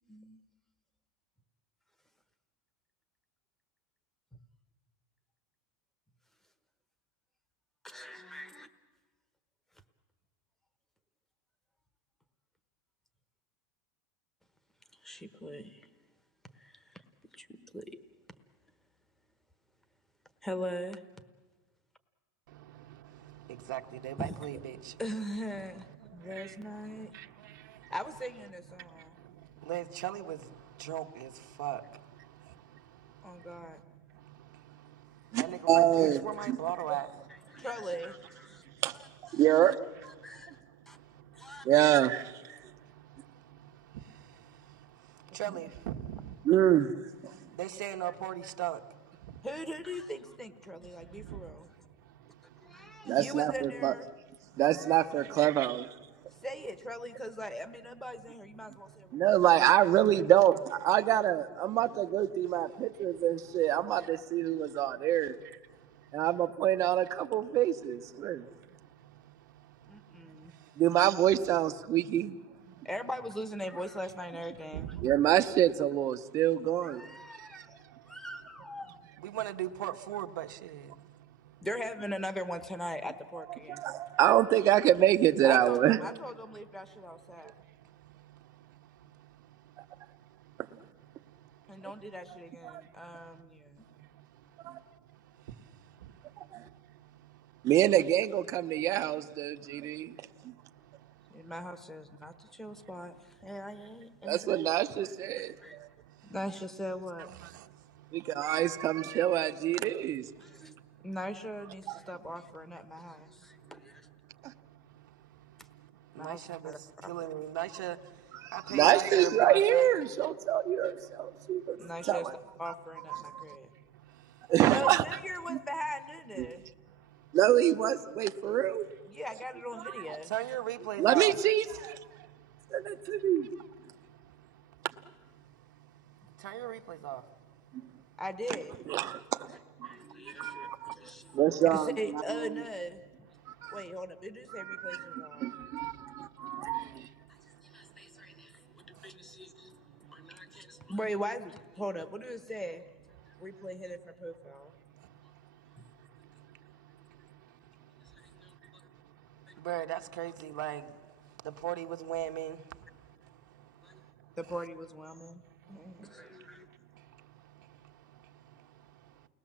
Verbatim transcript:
She play. Did you play? Hello. Exactly. They might play, bitch. Last night, I was singing this song. Liz, Charlie was drunk as fuck. Oh God. That nigga was like, where my bottle at? Charlie. Yeah. Yeah. Charlie. Mm. They saying our party stunk. Who, who do you think stink, Charlie? Like, be for real. That's you not for there. That's not for Clubhouse. Say it, Charlie, because like I mean, nobody's in here. You might as well say it. No, like I really don't. I gotta. I'm about to go through my pictures and shit. I'm about to see who was on there, and I'm gonna point out a couple faces. Mm-mm. Dude, my voice sounds squeaky. Everybody was losing their voice last night and everything. Yeah, my shit's a little still going. We want to do part four, but shit. They're having another one tonight at the park again. I don't think I can make it to that one. Them, I told them leave that shit outside. And don't do that shit again. Um, yeah. Me and the gang gonna come to your house though, G D. And my house is not the chill spot. Yeah, I ain't. That's what Nasha said. Nasha said what? We can always come chill at G D's. Nisha needs to stop offering at my house. Nisha was killing me. Nisha, I paid Nisha's right here. She'll tell you herself. Nisha is offering at my crib. No, New Year was behind Nunu. No, he was. Wait, for real? Yeah, I got it on video. Turn your replay. Let me see. Send it to me. Turn your replays off. I did. What's up? Uh, no. Wait, hold up. It just said replays is on. Wait, why? Hold up. What does it say? Replay hidden from profile. Bro, that's crazy. Like, the party was whamming. The party was whamming. Mm-hmm.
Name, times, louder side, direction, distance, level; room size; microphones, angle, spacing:
voice 1, 0.1-0.4 7.8-8.7 14.9-15.9 16.6-17.0 17.3-18.0 20.4-21.0 24.2-24.4 25.0-25.9 26.1-27.1 27.9-29.2 33.2-33.8 35.4-35.5 36.0-36.5 37.3-38.6 38.9-39.7 40.2-40.5 40.9-41.0 41.3-41.7 49.4-51.7 52.6-54.1 54.6-55.1 56.4-59.2 60.1-60.2 69.9-70.5 72.8-75.0 76.8-79.0 81.6-83.8 85.4-87.5 91.7-93.8 101.3-104.5 105.4-105.8 106.2-107.4 109.3-109.4 110.4-110.8 111.0-114.1 115.6-115.7 116.2-117.3 121.8-122.3 122.6-123.7 124.7-126.6 129.1-130.3 138.2-139.1 139.8-141.4 141.7-143.3 143.7-145.5 147.4-152.8 153.3-154.7 155.2-155.3 155.8-155.9 158.0-158.5 159.5-159.6 163.8-164.0 164.4-165.4 165.7-166.7, equal, 5° left, 1.1 m, -41 dB
voice 2, 23.7-24.9 26.3-26.5 27.1-27.2 29.7-30.4 30.8-31.3 31.6-31.8 35.4-37.1 45.3-46.2 47.6-48.8 51.3-51.4 74.7-74.9 79.2-80.8 116.2-116.7 117.1-118.0 118.5-119.9 130.3-131.3 136.4-137.2 159.6-160.8 161.6-162.6, right 14 dB, 85° right, 1.2 m, -36 dB
voice 3, 35.3-36.2 36.5-36.6 38.8-38.9 39.3-39.8 41.6-42.4 46.4-47.4 53.1-53.9 54.6-55.9 59.1-65.4 66.1-68.5 70.8-72.4 75.0-77.0 83.7-86.0 92.7-92.8 94.6-94.8 96.5-96.6 97.6-100.1 100.4-100.5 104.2-105.5 108.1-110.2 114.4-114.5 118.4-121.8 122.1-122.3 123.1-123.4 124.5-125.0 125.5-125.6 126.4-126.5 127.3-128.9 129.8-129.9 131.0-132.0 132.7-133.5 138.9-139.5 139.8-140.0 140.4-140.9 141.3-141.9 143.5-143.8 144.6-147.1, right 12 dB, 30° right, 0.7 m, -26 dB
29.5 x 20.0 x 7.4 m
supercardioid pair, 155°, 10 cm